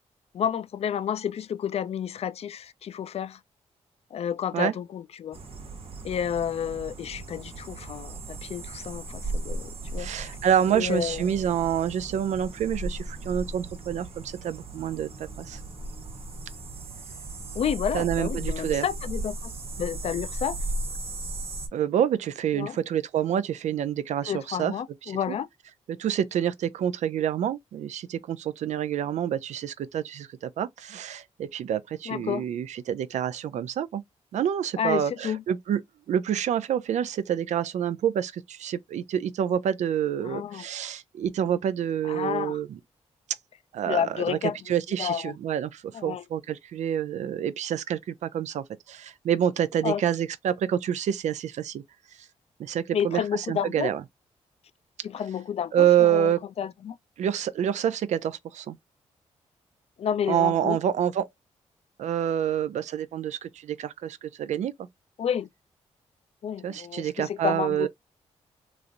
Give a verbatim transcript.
Moi, mon problème à moi, c'est plus le côté administratif qu'il faut faire, heu, quand tu es à Ouais. ton compte, tu vois? Et heu et je suis pas du tout enfin, papier, tout ça, enfin, ça me tu vois? Alors moi, je Et me suis heu mise en justement, moi non plus, mais je me suis foutue en auto-entrepreneur, comme ça, tu as beaucoup moins de paperasse. Oui, Tu voilà, en as bah, même oui, pas du c'est tout, même ça d'ailleurs. qu'il y a des paperasses. Beh, tu as l'URSSAF. Heu, bon, bah, tu fais Tu une vois? fois tous les trois mois, tu fais une une Tous déclaration les trois URSSAF, mois, et puis c'est tout. voilà. Le tout, c'est de tenir tes comptes régulièrement et si tes comptes sont tenus régulièrement, bah, tu sais ce que tu as, tu sais ce que tu as pas et puis, bah, après D'accord. tu fais ta déclaration comme ça, quoi. Non, non, c'est Ah et pas c'est tout? le plus le plus chiant à faire, au final, c'est ta déclaration d'impôt parce que tu sais p ils te ils t'envoient pas de Ah. ils t'envoient pas Ah. de, La de heu, de récap dessus, récapitulatif, là, si tu veux. Ouais, donc faut faut ouais. faut recalculer, heu et puis ça se calcule pas comme ça, en fait. Mais bon, tu as tu as des Ouais. cases exprès, après quand tu le sais, c'est assez facile. Mais c'est vrai que les Mais ils premières prennent fois, beaucoup c'est un peu galère, d'impôts? ouais. Ils prennent beaucoup d'impôts sur, heu, Heu, quand tu es à ton compte? l'URSS l'URSSAF, c'est quatorze pour cent. Non, mais En les en impôts? ven en ven heu, bah, ça dépend de ce que tu déclares que ce que tu as gagné, quoi. Oui. Oui, Tu vois? Si tu mais est-ce que déclares c'est comme pas, un peu heu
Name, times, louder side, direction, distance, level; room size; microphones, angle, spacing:
voice 1, 0.3-3.4 4.1-5.4 6.0-10.3 10.7-11.4 17.5-20.6 22.5-22.8 24.3-25.5 32.1-32.5 34.8-35.4 40.2-40.7 42.0-42.6 43.9-44.6 45.0-45.4 45.9-46.2 49.8-50.0 52.9-53.9 55.0-56.3 56.6-57.0 60.0-60.8 65.2-65.5 66.4-67.9, left 8 dB, 55° left, 0.4 m, -30 dB
sound 1, 5.3-21.7, right 2 dB, 50° right, 1.1 m, -36 dB
voice 2, 10.0-15.6 17.9-18.9 21.7-24.7 25.3-25.4 25.9-34.0 34.3-35.8 36.1-42.8 43.7-44.4 44.7-51.8 52.6-54.0 55.7-56.4 57.2-58.8 60.3-61.3 62.0-64.7 66.6-67.9, right 9 dB, 75° right, 0.4 m, -27 dB
3.0 x 2.5 x 2.5 m
cardioid pair, 65°, 12 cm